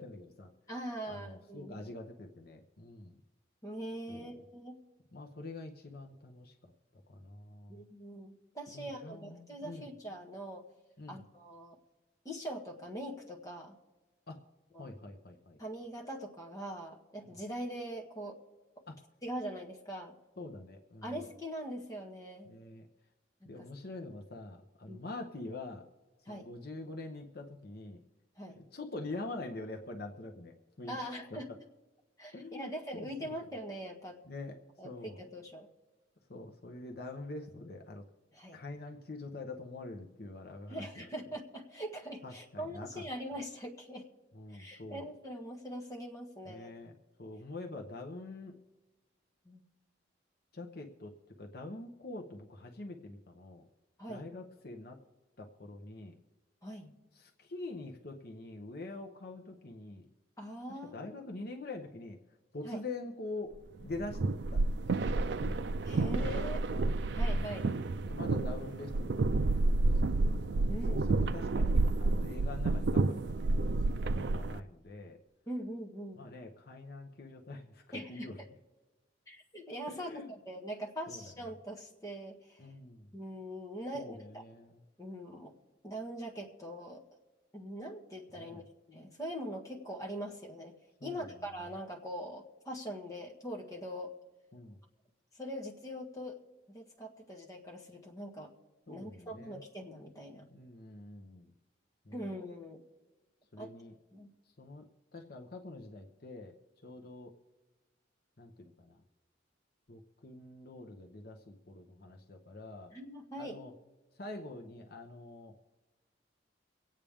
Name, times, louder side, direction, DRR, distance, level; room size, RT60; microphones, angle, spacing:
voice 1, 0.0-0.5 1.1-3.2 4.1-4.3 5.1-6.7 7.1-7.8 8.7-9.9 11.0-11.2 14.3-14.4 14.8-15.6 17.3-17.4 18.9-19.0 20.4-21.1 22.5-22.9 23.4-25.8 26.3-28.0 28.7-31.0 31.3-31.4 32.3-33.3 34.2-34.5 34.8-35.2 36.3-38.0 38.5-41.1 42.2-43.1 44.3-45.1 46.5-46.9 47.2-48.5 50.5-51.1 51.4-53.7 54.1-55.0 55.4-56.1 57.2-60.0 60.7-62.2 62.5-63.5 63.8-64.2 64.5-64.6 64.9-65.7 65.9-66.4 66.7-66.9 68.1-69.3 69.6-70.4 70.9-75.2 76.2-78.4 79.9-80.3 81.1-81.3 82.6-83.1 83.9-84.8 88.3-88.6 91.0-91.3 94.5-94.8 98.9-99.6 100.5-101.5 102.1-102.3 103.5-103.9 104.6-104.8 105.1-106.5 106.8-107.3 108.4-109.0 109.9-112.9 113.4-113.7 114.2-115.5, left 2 dB, 50° left, 2 dB, 0.9 m, -45 dB
voice 2, 0.7-1.9 3.6-4.8 7.7-10.6 11.1-11.8 12.2-13.8 14.7-15.0 15.6-18.4 19.2-20.1 21.0-22.5 23.6-23.7 24.9-25.0 26.2-26.5 28.4-28.6 30.8-31.5 32.2-34.2 34.8-35.7 38.3-38.6 40.7-44.0 44.5-46.7 49.4-49.6 54.0-54.3 56.6-56.9 60.4-61.2 62.6-62.8 65.8-66.9 67.1-67.7 70.7-71.1 75.5-76.3 77.9-78.3 79.3-82.6 83.1-84.4 85.0-85.5 85.8-87.0 87.5-90.7 91.0-94.1 95.3-96.4 96.7-98.5 98.9-100.5 102.1-102.8 103.6-103.7 104.1-104.3 112.9-113.6, equal, 20° left, 0 dB, 1.6 m, -42 dB
sound 1, 63.8-74.6, right 2 dB, 60° right, 0.4 m, -30 dB
24.5 x 8.6 x 3.5 m, 1.2 s
head